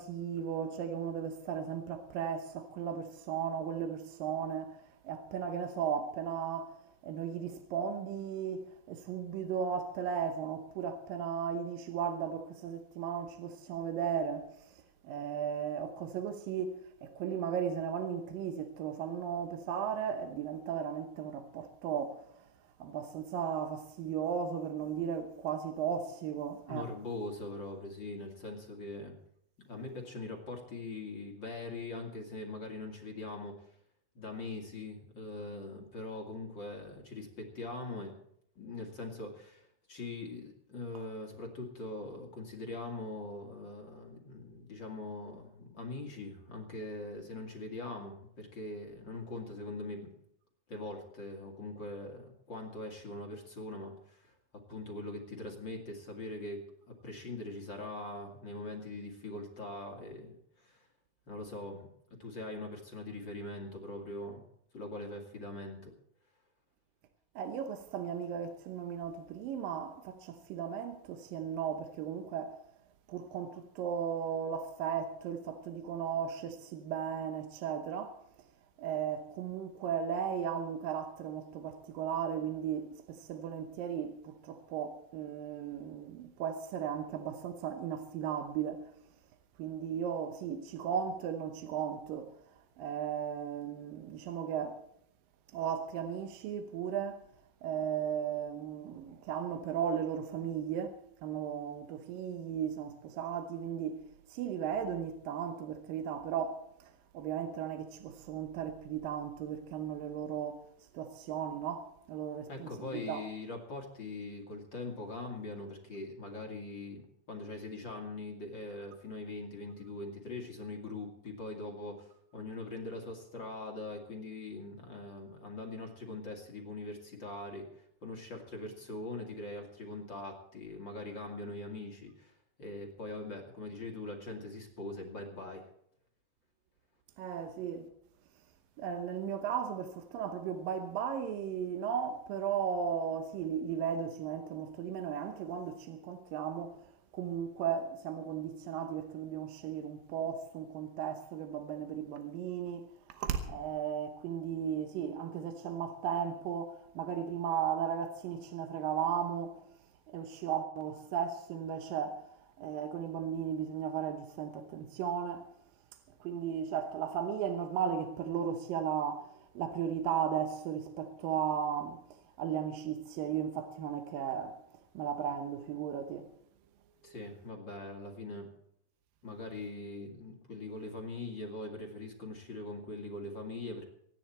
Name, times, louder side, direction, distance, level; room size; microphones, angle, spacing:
voice 1, 0.0-4.8 5.0-6.7 7.0-14.5 15.0-22.2 22.8-26.9 67.4-72.6 73.1-78.2 78.8-88.8 89.6-92.3 92.8-94.8 95.5-97.2 97.6-104.0 104.3-106.6 107.1-110.6 110.9-113.2 137.2-137.9 138.8-146.8 147.1-152.9 153.1-159.6 160.1-162.2 162.6-165.5 166.2-172.0 172.4-174.6 174.9-176.3 177.1-177.2, right 8 dB, 75° right, 2.7 m, -36 dB
voice 2, 26.7-29.2 29.6-33.5 34.1-38.1 38.6-50.1 50.7-54.3 54.7-60.9 61.3-61.9 62.2-64.5 64.7-65.9 112.5-135.7 177.0-178.5 179.2-183.8, left 2 dB, 35° left, 2.7 m, -42 dB
25.0 x 9.9 x 4.4 m
omnidirectional pair, 4.2 m